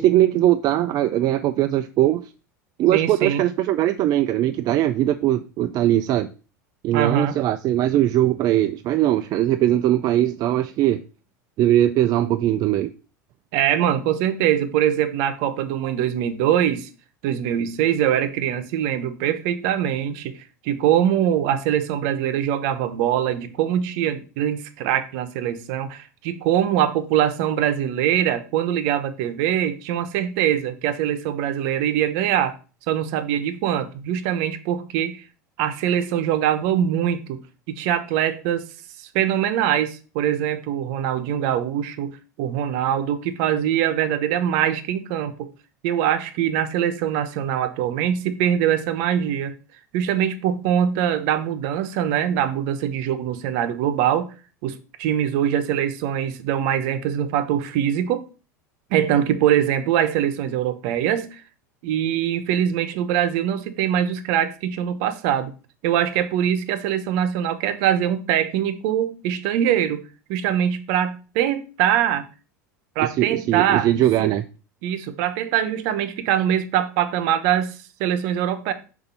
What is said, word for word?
tem que meio que voltar a ganhar confiança aos poucos. E gosto de Sim, botar os caras sim. pra jogarem também, cara. Meio que darem a vida por por estar ali, sabe? E não, sei Aham. lá, ser mais um jogo pra eles. Mas não, os caras representando o país e tal, acho que deveria pesar um pouquinho também. É, mano, com certeza. Por exemplo, na Copa do Mundo em dois mil e dois, dois mil e seis, eu era criança e lembro perfeitamente de como a seleção brasileira jogava bola, de como tinha grandes craques na seleção, de como a população brasileira, quando ligava a T V, tinha uma certeza que a seleção brasileira iria ganhar, só não sabia de quanto, justamente porque a seleção jogava muito e tinha atletas fenomenais, por exemplo, o Ronaldinho Gaúcho, o Ronaldo, que fazia verdadeira mágica em campo. Eu acho que na seleção nacional atualmente se perdeu essa magia, justamente por conta da mudança, né, da mudança de jogo no cenário global. Os times hoje, as seleções dão mais ênfase no fator físico, é tanto que, por exemplo, as seleções europeias e, infelizmente, no Brasil não se tem mais os craques que tinham no passado. Eu acho que é por isso que a seleção nacional quer trazer um técnico estrangeiro, justamente para tentar, para Esse, esse, esse jeito tentar de jogar, né? isso, para tentar justamente ficar no mesmo pa- patamar das seleções europeias.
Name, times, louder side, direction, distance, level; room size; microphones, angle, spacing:
voice 1, 0.0-2.2 2.8-6.3 6.8-11.0 11.6-12.9 73.0-74.4, right 13 dB, 45° right, 0.4 m, -20 dB
voice 2, 2.9-3.4 6.9-7.3 13.5-16.9 17.2-32.5 32.9-35.2 35.6-37.4 37.7-38.6 39.0-45.5 45.8-49.5 49.9-54.3 54.6-58.2 58.9-61.4 61.8-65.5 65.8-70.0 70.3-72.2 73.0-73.9 74.2-74.3 74.8-78.7, right 10 dB, 60° right, 0.8 m, -23 dB
6.6 x 2.7 x 5.6 m
hypercardioid pair, 85°, 10 cm